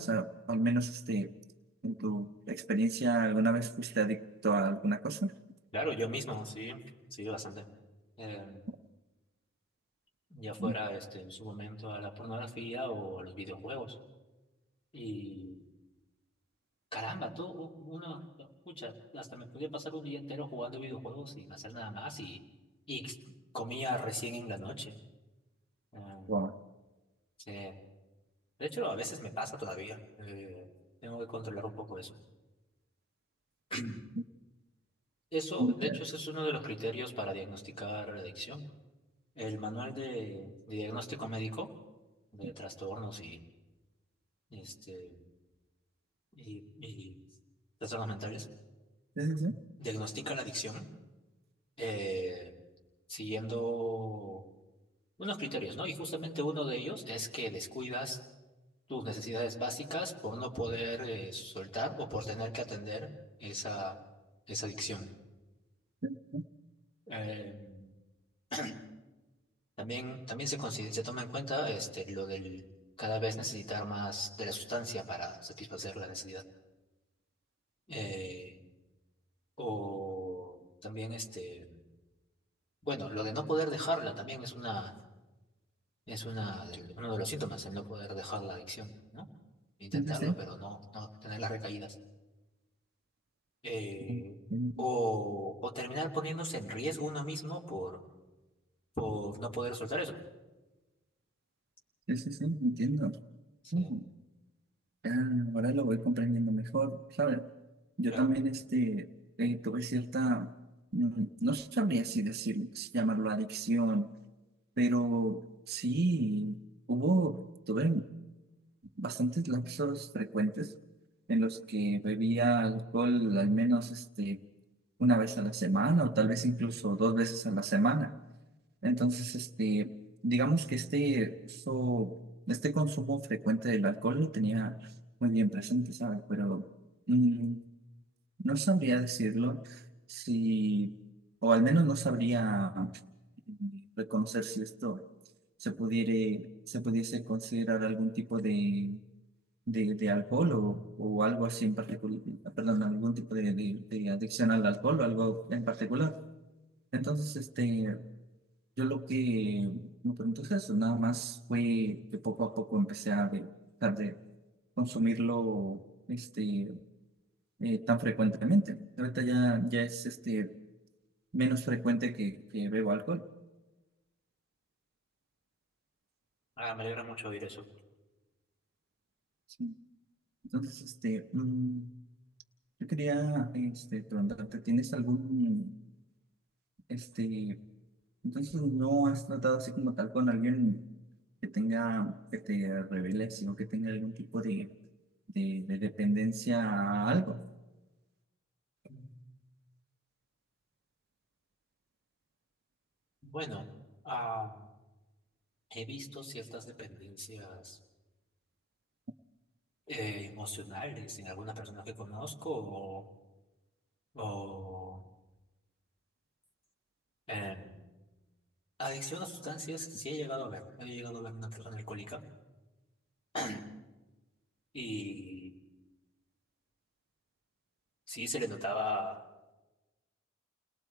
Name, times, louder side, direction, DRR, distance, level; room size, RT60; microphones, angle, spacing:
voice 1, 0.0-1.3 1.8-5.3 10.6-10.7 26.3-26.6 35.6-36.0 49.2-49.6 66.0-66.4 89.9-90.4 94.1-94.2 94.5-94.8 102.1-103.2 103.7-104.0 105.0-107.5 108.0-109.1 109.4-110.5 110.9-114.1 114.8-115.4 115.7-116.6 116.9-117.4 117.7-118.1 119.0-120.7 121.3-124.4 125.0-128.1 128.8-129.9 130.2-132.1 132.5-134.8 135.2-136.6 137.1-137.6 138.4-139.8 140.1-140.9 141.4-142.9 143.5-145.0 145.6-149.0 149.7-156.2 156.9-158.0 158.8-163.5 163.8-164.2 164.8-165.8 166.1-166.8 167.6-170.5 171.3-173.2 179.6-179.7 180.5-181.9 182.8-185.7 186.9-187.6 188.2-190.8 191.4-194.7 195.4-197.4, right 2 dB, 55° right, 9 dB, 0.8 m, -31 dB
voice 2, 5.7-6.8 7.2-7.6 8.2-8.6 10.3-14.0 14.9-15.6 16.9-22.4 22.9-23.2 23.5-25.0 25.9-26.4 27.5-27.7 28.6-30.7 31.0-32.1 33.7-34.0 35.3-38.6 39.4-41.7 42.3-43.4 44.5-45.2 46.3-47.2 47.8-48.5 49.8-50.8 51.8-52.5 53.1-54.4 55.2-58.2 58.9-63.1 63.4-64.0 64.5-65.1 67.1-67.9 68.5-68.8 69.8-72.6 73.0-76.4 77.9-78.6 79.6-81.8 82.8-84.9 86.1-89.3 89.8-91.9 93.6-94.4 94.8-98.0 99.0-100.2 103.7-103.9 108.1-108.2 176.6-177.6 198.9-199.1 203.2-203.6 204.0-204.5 205.7-207.8 209.9-213.1 214.1-215.0 217.3-217.8 218.8-222.2 223.3-223.6 224.7-225.5 228.1-229.2, equal, 30° left, 1 dB, 2.8 m, -38 dB
30.0 x 20.5 x 4.6 m, 1.1 s
head